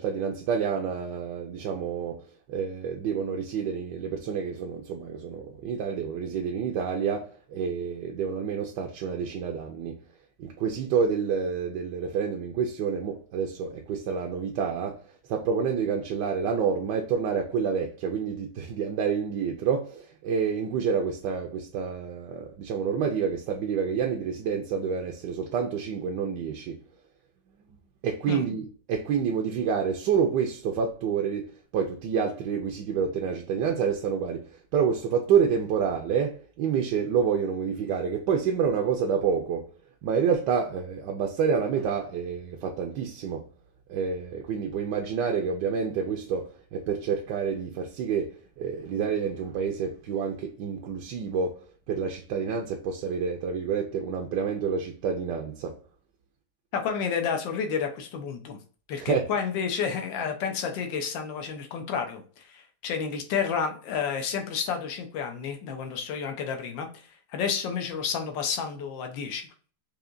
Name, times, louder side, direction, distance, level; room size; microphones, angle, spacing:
voice 1, 0.0-10.0 10.4-15.0 15.3-26.8 28.0-39.7 40.0-43.4 43.9-55.8 59.0-59.2, right 6 dB, 75° right, 1.2 m, -28 dB
voice 2, 56.7-58.6 58.9-67.0 67.3-69.5, left 6 dB, 85° left, 1.5 m, -30 dB
4.9 x 2.8 x 2.5 m
omnidirectional pair, 2.0 m